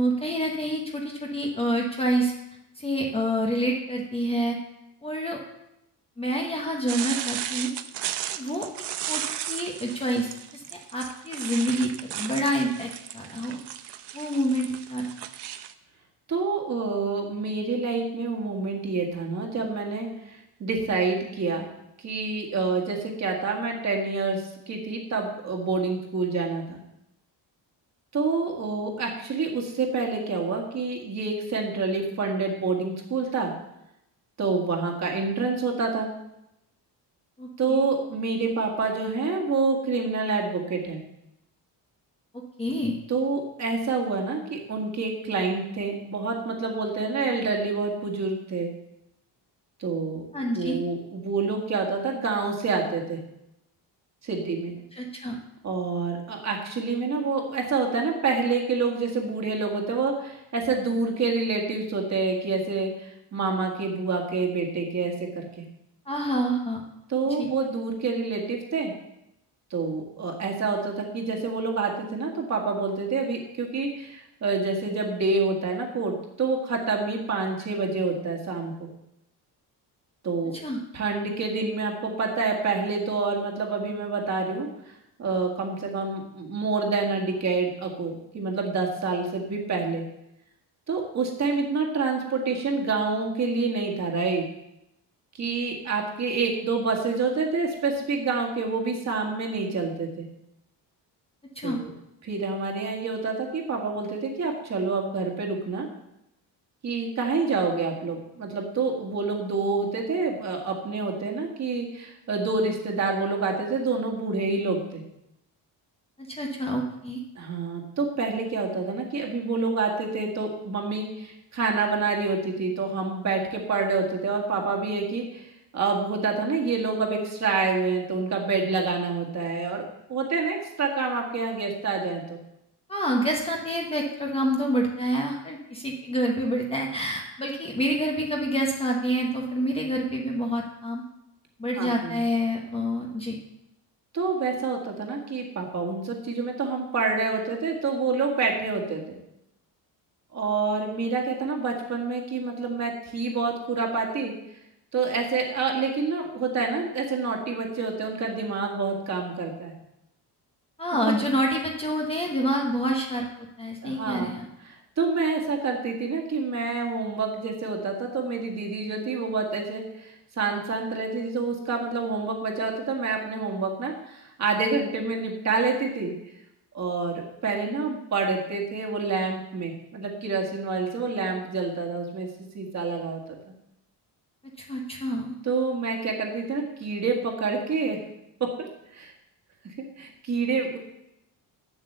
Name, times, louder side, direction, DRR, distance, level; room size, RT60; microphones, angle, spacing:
voice 1, 0.0-2.3 2.8-4.6 5.0-5.4 6.2-7.7 8.3-8.7 9.1-13.6 14.1-15.1 37.4-37.8 42.6-42.9 50.3-50.8 54.9-55.4 66.1-66.8 67.4-67.5 80.6-80.8 101.6-101.8 116.2-117.2 132.9-141.0 141.6-143.4 160.8-163.3 163.6-164.5 184.6-185.4, equal, 15° left, 0 dB, 1.0 m, -27 dB
sound 1, 6.9-15.7, right 12 dB, 65° right, 0.7 m, -35 dB
voice 2, 16.3-21.7 22.0-26.8 28.1-33.5 34.4-36.1 37.6-41.0 43.1-48.7 49.8-50.2 50.5-53.2 54.2-54.7 55.6-65.6 67.1-68.9 69.7-78.9 80.2-80.5 80.9-84.7 85.2-90.0 90.9-94.4 95.3-100.3 101.6-101.9 102.2-105.9 106.8-115.0 117.4-129.8 130.1-132.4 141.8-142.2 144.1-149.2 150.3-154.3 154.9-159.7 163.8-164.4 164.6-176.1 176.7-182.3 182.5-183.2 185.4-188.0 188.4-188.5 188.9-189.1 189.6-190.8, right 4 dB, 40° right, 0 dB, 1.8 m, -27 dB
9.0 x 7.7 x 6.7 m, 0.85 s
cardioid pair, 165°, 44 cm